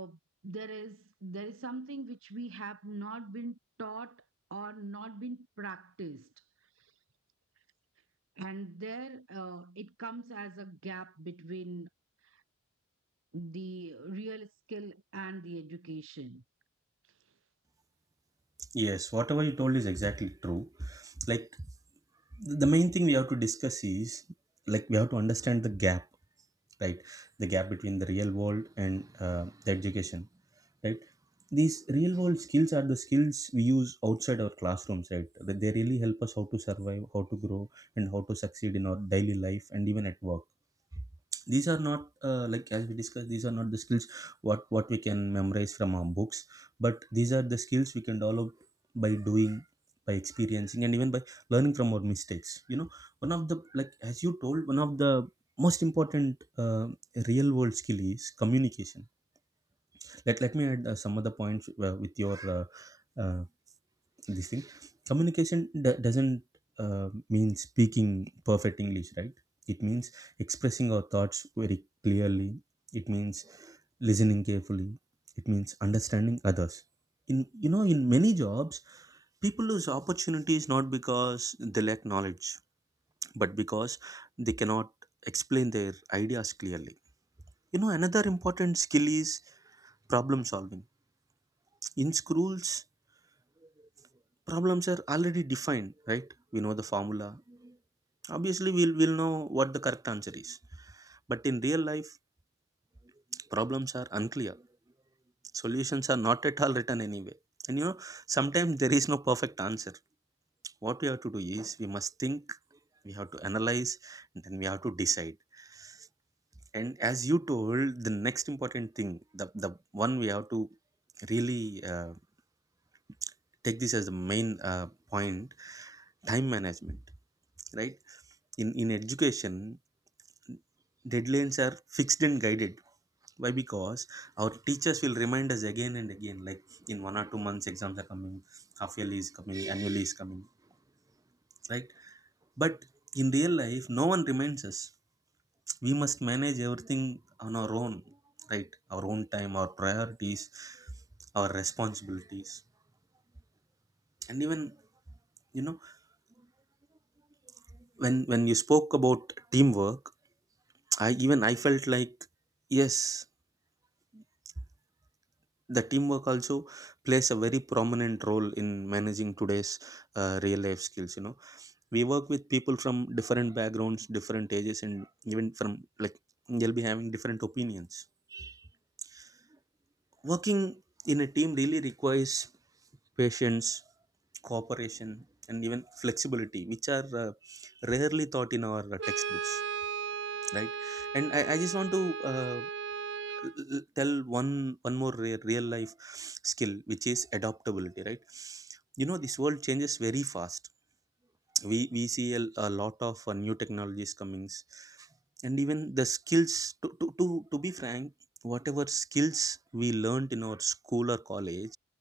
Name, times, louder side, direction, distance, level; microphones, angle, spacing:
voice 1, 0.0-4.2 4.5-6.3 6.8-6.9 8.4-11.9 12.3-12.4 13.3-16.4, right 3 dB, 80° right, 1.2 m, -41 dB
voice 2, 18.7-21.5 22.4-24.2 24.7-26.1 26.8-30.3 30.8-31.1 31.5-40.4 41.3-48.5 48.9-49.6 50.1-55.3 55.6-59.0 60.0-63.5 64.2-66.4 66.8-69.3 69.7-72.6 72.9-75.0 75.5-76.8 77.3-82.6 83.2-84.9 85.2-86.9 87.7-89.4 89.8-90.8 92.0-92.8 94.5-97.7 98.2-102.2 103.3-104.6 105.5-107.4 107.6-110.0 110.8-112.6 113.0-116.1 116.7-120.7 121.2-122.2 123.2-123.3 123.6-127.0 127.7-128.2 128.6-129.8 130.5-130.6 131.0-132.8 133.4-136.6 136.9-140.5 141.7-142.2 142.6-142.8 143.1-144.9 145.7-148.0 148.5-150.9 151.3-152.6 154.2-154.8 155.5-156.0 158.0-159.3 159.5-160.0 160.9-162.2 162.7-163.2 164.1-164.2 165.7-176.1 176.5-178.0 178.3-178.7 179.1-179.3 180.2-182.5 183.2-183.8 184.4-189.6 190.5-192.7 193.4-200.6 201.5-205.1 205.4-208.1 208.4-211.8, right 2 dB, 15° right, 0.4 m, -31 dB
Brass instrument, 189.0-193.6, right 6 dB, 60° right, 0.6 m, -36 dB
head